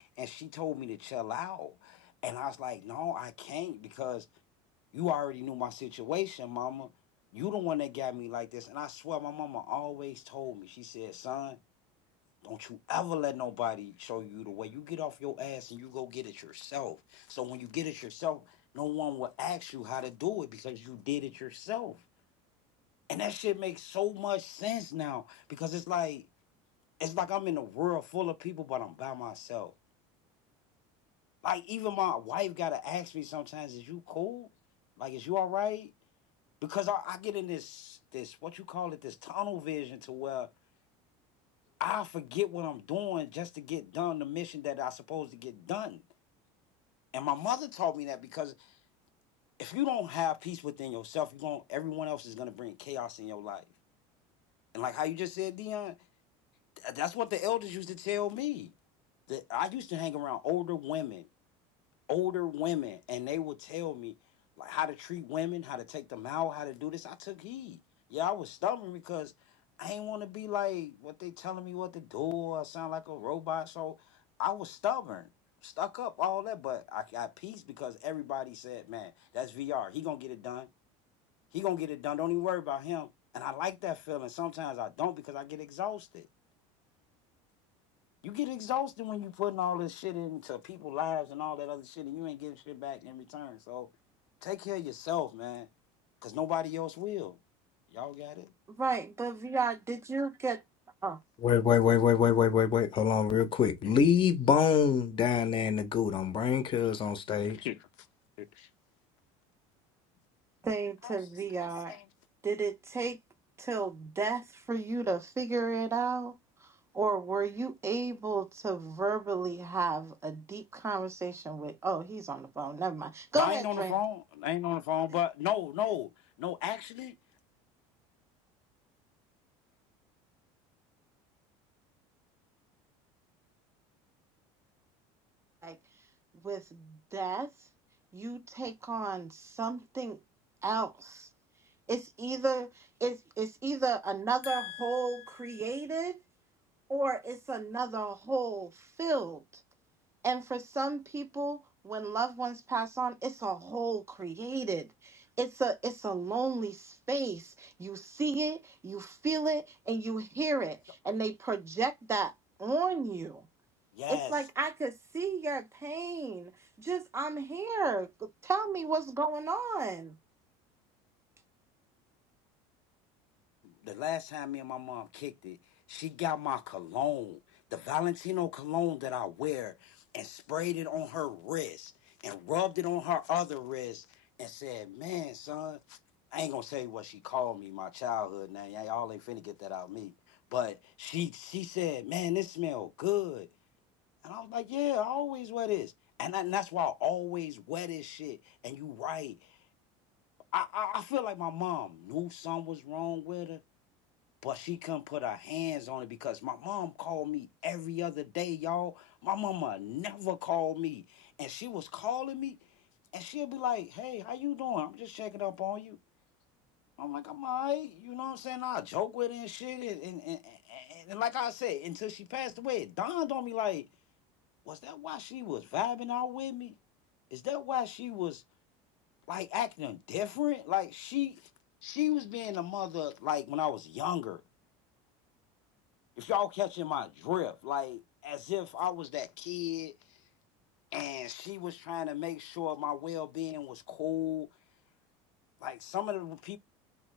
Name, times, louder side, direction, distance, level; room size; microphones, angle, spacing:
voice 1, 0.2-4.3 4.9-6.9 7.3-11.6 12.4-22.0 23.1-26.2 27.0-29.7 31.4-34.5 35.0-35.9 36.6-40.5 41.8-46.0 47.1-48.5 49.6-53.6 54.7-55.9 56.8-58.7 59.3-61.3 62.1-64.1 64.6-67.8 68.1-69.3 69.8-74.0 74.4-75.3 75.6-80.7 81.5-86.3 88.2-93.9 94.4-95.7 96.2-97.4 97.9-98.5 103.8-103.9 107.5-107.9 108.4-108.7 111.0-111.1 111.9-112.0 123.3-126.1 126.4-127.1 144.4-145.2 163.9-164.3 173.8-175.6 175.9-177.4 177.7-181.9 182.2-184.1 184.4-186.0 186.3-190.1 190.5-193.5 194.2-195.9 196.2-199.4 200.5-203.6 204.4-212.6 213.1-216.0 217.0-223.9 224.7-226.7 227.3-228.4 229.3-231.4 231.8-234.4 236.2-239.9 240.9-244.5 245.6-246.6, left 12 dB, 85° left, 0.5 m, -35 dB
voice 2, 98.7-100.6 101.0-101.2 110.6-112.0 112.4-113.2 113.6-116.3 116.9-124.0 135.6-135.8 136.4-137.5 138.1-140.2 140.6-141.3 141.9-146.2 146.9-149.4 150.2-151.6 151.8-162.3 162.6-163.4 164.1-166.5 166.8-168.1 168.4-170.1, right 4 dB, 20° right, 0.4 m, -33 dB
voice 3, 101.4-107.6, left 8 dB, 35° left, 0.6 m, -25 dB
3.0 x 2.3 x 3.1 m
supercardioid pair, 115°, 15 cm